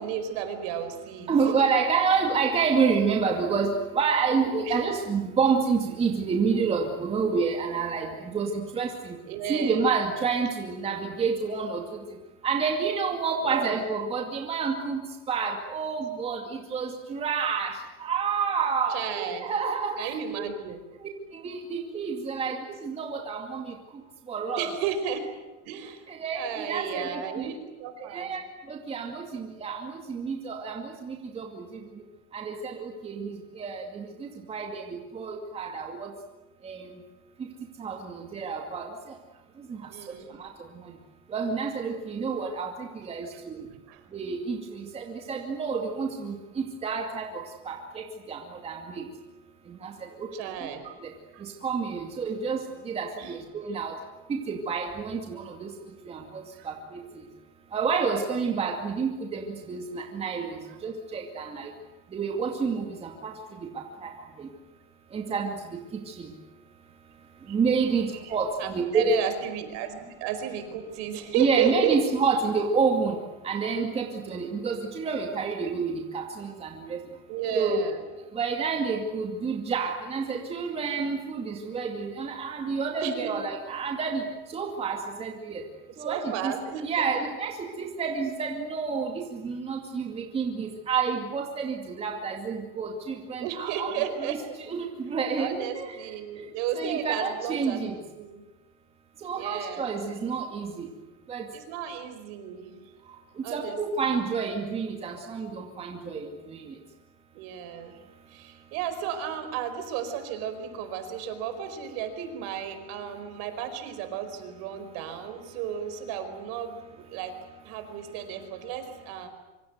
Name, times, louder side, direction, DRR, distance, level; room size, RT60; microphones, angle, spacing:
voice 1, 0.0-1.3 1.6-1.7 4.6-4.8 9.3-9.8 13.4-13.8 18.9-19.5 20.0-20.8 24.6-25.3 25.6-26.0 26.3-28.3 39.9-40.4 43.9-44.0 50.3-50.8 51.3-51.4 53.2-53.4 56.5-56.7 67.5-68.3 68.6-72.0 72.3-72.4 77.3-78.0 83.0-83.4 86.0-87.1 93.3-94.6 95.4-98.4 99.3-99.9 101.5-102.7 103.4-104.2 107.3-108.0 108.3-117.3 117.6-119.3, right 8 dB, 60° right, 9 dB, 4.9 m, -33 dB
voice 2, 1.3-9.2 9.5-12.0 12.4-15.0 15.3-20.5 21.3-23.7 24.3-24.8 26.1-27.5 28.0-28.4 28.7-31.8 32.3-36.1 36.6-36.9 37.4-37.5 37.8-38.9 39.7-39.8 40.4-40.5 41.3-43.7 44.1-49.1 49.8-49.9 50.2-50.5 51.0-51.1 51.4-53.9 54.3-55.7 56.1-57.0 57.7-61.7 62.1-64.1 64.4-64.5 65.1-65.5 66.1-66.3 67.5-69.1 71.4-73.2 73.4-77.0 77.5-77.9 78.3-84.2 84.5-85.6 86.0-86.5 86.8-94.0 94.3-94.4 94.7-95.9 96.7-98.0 99.2-100.9 101.3-101.5 103.5-106.3 106.5-106.6, right 5 dB, 20° right, 2 dB, 2.4 m, -29 dB
26.0 x 25.0 x 8.0 m, 1.1 s
cardioid pair, 170°, 31 cm